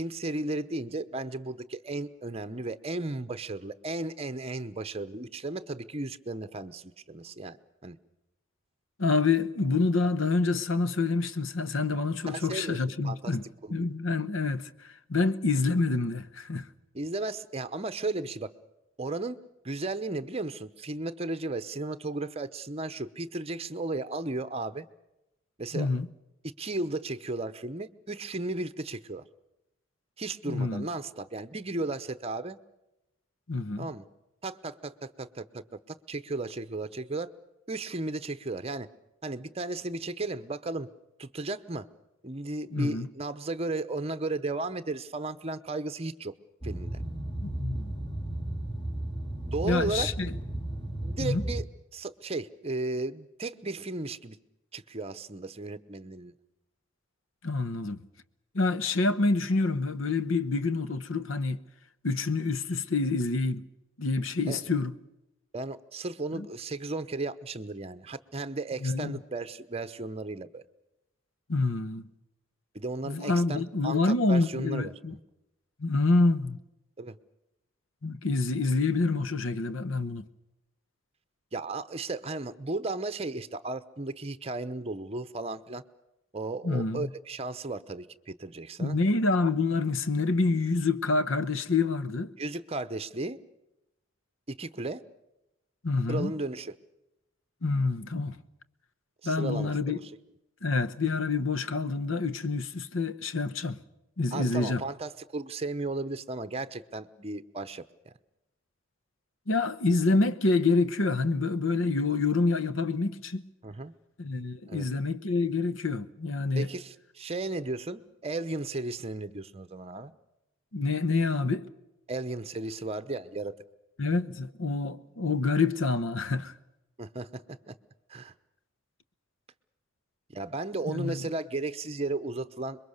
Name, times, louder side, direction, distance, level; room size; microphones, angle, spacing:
voice 1, 0.0-7.6 7.8-8.0 12.3-13.4 13.6-13.9 16.9-18.5 19.0-19.4 19.6-24.9 25.6-25.9 26.6-29.2 30.2-32.6 33.8-34.1 34.4-35.6 35.9-37.3 37.7-38.9 39.2-40.9 41.2-41.9 42.2-46.3 46.6-47.0 49.5-50.1 51.0-51.7 51.9-54.4 54.7-56.3 64.5-64.6 65.5-70.6 72.7-74.9 77.0-77.2 81.5-85.8 86.3-89.0 92.4-93.4 94.5-95.0 96.1-96.7 99.2-100.1 104.3-108.1 113.6-113.9 114.7-114.9 116.5-120.1 122.1-123.5 127.0-127.7 128.1-128.3 130.3-132.9, right 2 dB, 30° right, 0.9 m, -35 dB
voice 2, 9.0-13.4 13.7-16.7 25.7-26.1 30.5-30.9 33.5-33.9 42.7-43.1 47.4-47.9 49.6-50.3 51.2-51.4 57.4-58.0 58.5-61.6 62.0-63.6 64.0-64.9 66.3-66.5 68.8-69.1 71.5-72.1 73.1-75.2 75.8-76.6 78.0-80.3 86.6-87.1 88.8-92.3 95.8-96.3 97.6-98.4 99.2-100.0 100.6-103.8 104.2-104.8 109.5-113.4 114.2-116.7 120.7-121.6 124.0-126.5 130.9-131.2, left 3 dB, 75° left, 0.9 m, -27 dB
Boat Water vehicle, 46.6-51.6, right 1 dB, 25° left, 3.4 m, -34 dB
26.0 x 22.5 x 6.6 m
head